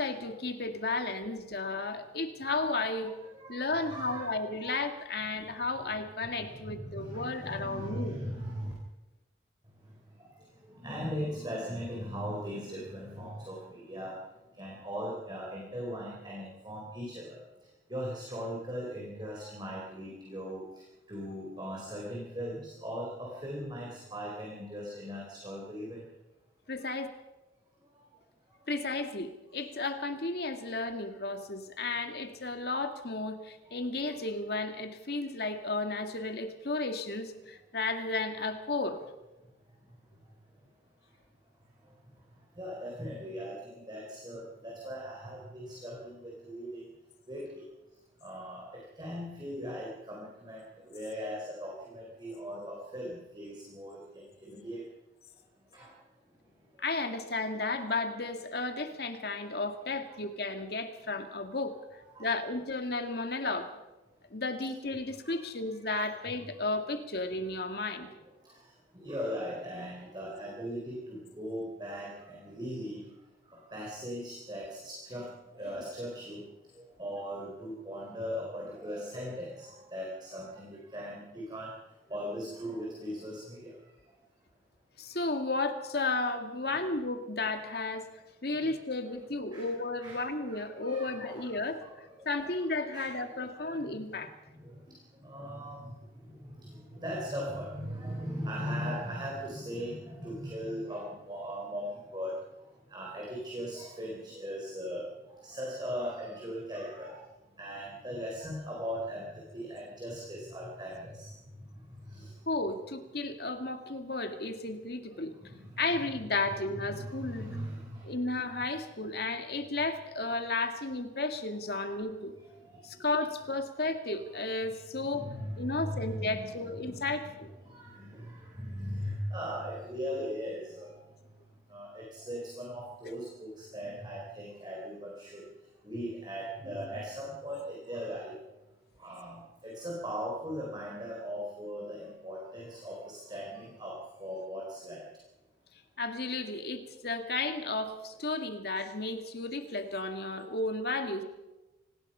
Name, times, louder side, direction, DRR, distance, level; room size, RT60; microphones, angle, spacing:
voice 1, 0.0-3.1 3.5-8.2 26.7-27.1 28.7-39.0 56.8-61.7 62.2-63.7 64.3-68.1 85.0-88.1 88.4-94.3 112.5-115.3 115.8-117.5 118.0-122.3 122.8-125.3 125.6-127.5 146.0-151.2, left 3 dB, 55° left, 7 dB, 2.1 m, -33 dB
voice 2, 3.2-4.2 4.6-4.7 5.3-8.7 9.6-26.1 27.7-28.1 28.4-28.7 33.6-33.7 39.4-40.3 40.6-40.7 41.0-41.2 41.6-46.9 47.3-54.9 55.5-56.8 60.1-60.3 62.1-62.3 64.9-65.0 65.2-65.4 66.3-66.5 67.9-84.1 85.0-85.2 86.6-86.8 88.5-88.7 89.5-89.7 90.0-112.5 115.3-116.2 116.7-118.2 121.7-122.1 122.4-123.0 124.1-124.2 124.9-138.4 138.9-145.1, equal, 25° right, -3 dB, 4.2 m, -40 dB
26.0 x 19.5 x 5.6 m, 1.0 s
head